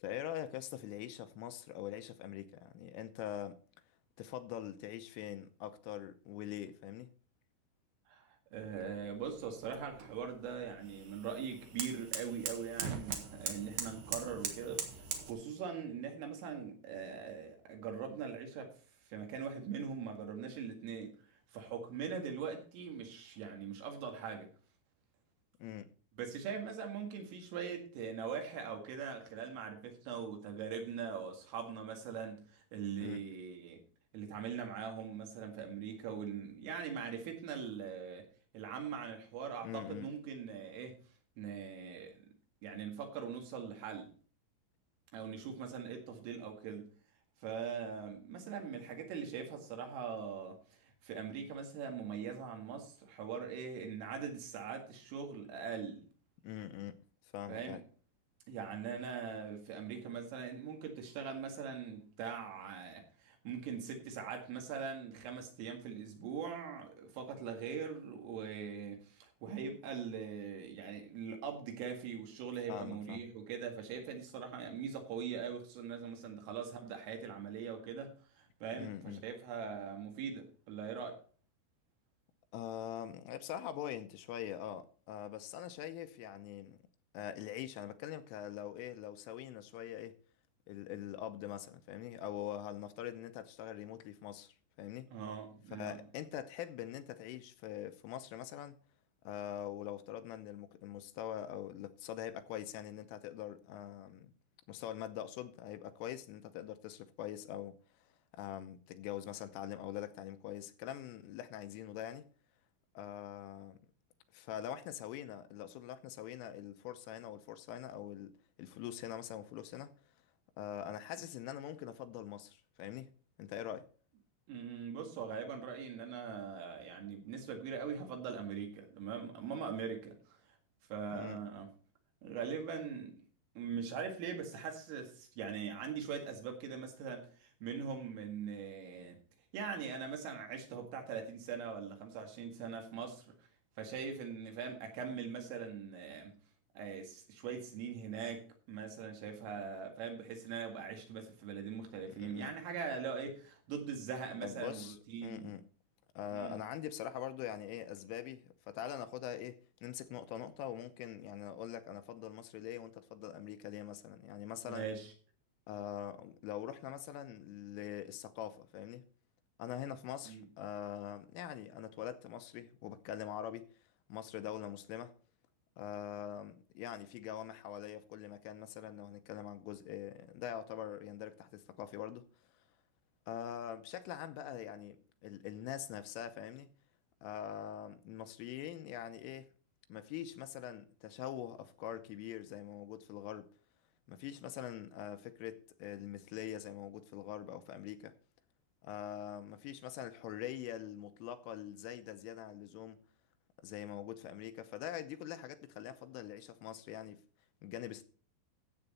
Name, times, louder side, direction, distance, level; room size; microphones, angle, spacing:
voice 1, 0.0-3.6 4.2-7.1 25.6-25.9 33.0-33.2 39.6-40.1 56.4-57.0 57.3-57.8 72.7-73.2 78.8-79.2 82.5-86.8 87.1-90.2 90.7-95.1 95.7-98.7 99.3-104.3 104.7-107.8 108.3-112.3 112.9-113.8 114.3-119.9 120.6-123.1 123.4-123.9 131.1-131.4 152.2-152.5 154.4-155.0 155.2-155.6 156.2-164.9 165.7-169.0 169.6-173.7 174.1-175.1 175.8-182.3 183.3-186.7 187.2-189.5 189.9-193.5 194.1-198.1 198.8-203.0 203.6-207.2 207.6-208.0, left 11 dB, 80° left, 3.3 m, -44 dB
voice 2, 8.1-18.8 19.1-21.2 21.5-24.5 26.2-33.8 34.1-38.3 38.5-41.0 41.4-42.2 42.6-44.1 45.1-46.9 47.4-56.1 57.5-57.8 58.5-81.2 95.1-96.0 124.5-130.4 130.9-131.7 132.2-133.2 133.6-139.2 139.5-143.3 143.8-146.4 146.8-155.5 156.3-156.6 164.6-165.1 170.3-170.5, right 7 dB, 75° right, 4.5 m, -42 dB
sound 1, 8.5-15.3, right 6 dB, 60° right, 2.6 m, -42 dB
13.5 x 8.0 x 4.2 m
omnidirectional pair, 5.9 m